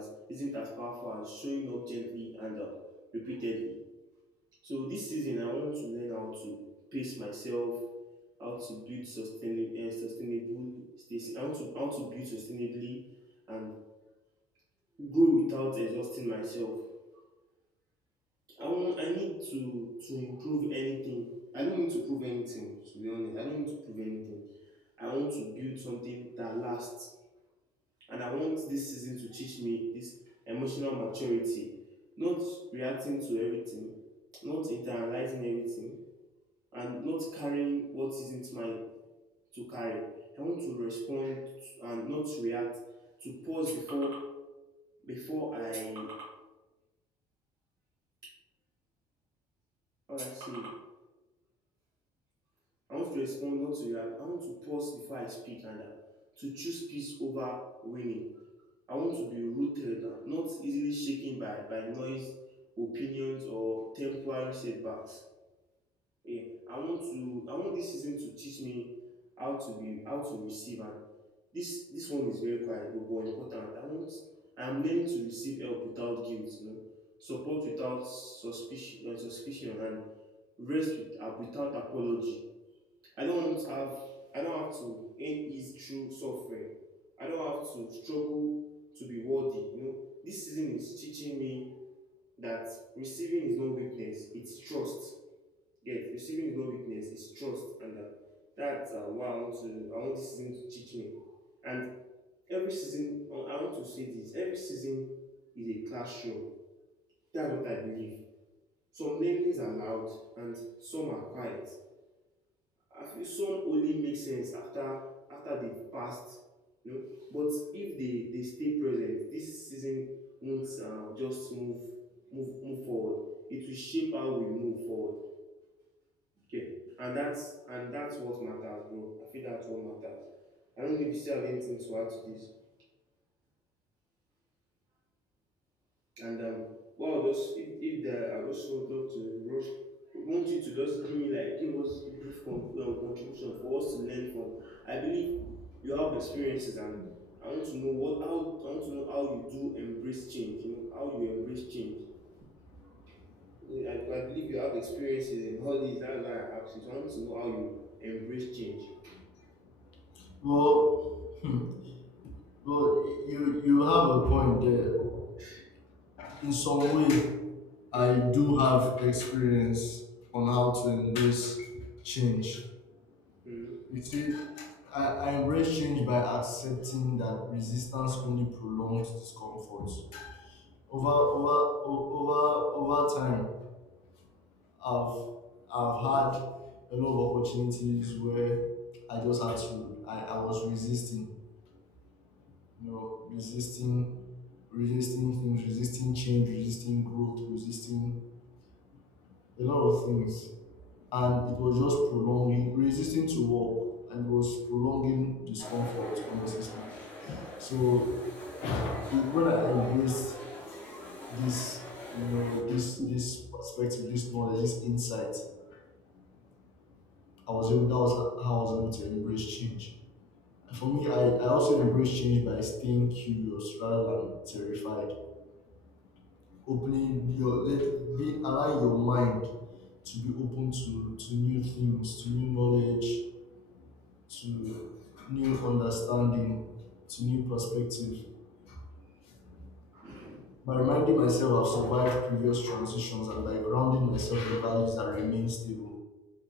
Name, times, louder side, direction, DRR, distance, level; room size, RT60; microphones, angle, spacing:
voice 1, 0.0-2.7 3.1-3.7 4.6-6.6 6.9-7.8 8.4-10.8 11.1-13.0 13.5-13.7 15.0-16.7 18.6-21.3 21.5-24.4 25.0-27.1 28.1-30.1 30.5-31.7 32.2-33.9 34.4-35.9 36.7-38.8 39.5-40.0 40.3-42.7 43.2-44.2 45.0-46.2 48.2-48.3 50.1-50.7 52.9-55.9 56.4-58.2 58.9-62.3 62.8-65.2 66.2-68.9 69.4-71.0 71.5-74.2 74.6-76.8 77.2-80.0 80.6-82.4 83.2-86.7 87.2-88.5 88.9-90.0 90.2-91.7 92.4-95.1 95.8-98.1 98.6-101.1 101.6-101.9 102.5-105.0 105.5-106.4 107.3-108.2 108.9-111.7 112.9-115.0 115.3-116.4 116.8-120.1 120.4-121.8 122.3-123.2 123.5-125.1 126.5-129.1 129.3-130.2 130.8-132.5 136.2-136.6 137.0-139.7 140.1-145.3 145.8-147.1 147.4-151.9 153.1-153.2 153.6-157.7 158.0-159.2 165.4-165.7 167.9-168.2 173.4-173.8 181.0-181.1 193.3-193.5 213.0-213.1 232.2-232.3 239.9-240.4, equal, 35° right, -8 dB, 1.0 m, -36 dB
voice 2, 160.2-161.1 161.4-161.9 162.6-165.2 166.2-167.3 167.9-170.0 170.3-172.6 173.9-180.6 180.9-183.5 184.8-185.2 185.7-186.4 186.9-188.6 189.1-191.3 192.8-194.2 194.7-198.1 199.6-200.5 201.1-203.7 204.1-208.2 208.6-210.3 211.2-211.8 212.1-215.4 215.7-215.8 217.5-219.9 220.7-225.1 226.5-233.2 234.3-236.6 237.1-238.2 238.7-238.8 239.5-239.6 240.6-245.9, left 3 dB, 65° left, 1 dB, 0.5 m, -29 dB
sound 1, 205.6-212.6, equal, 15° left, 0.4 m, -43 dB
2.9 x 2.2 x 2.5 m, 1.2 s
cardioid pair, 175°, 11 cm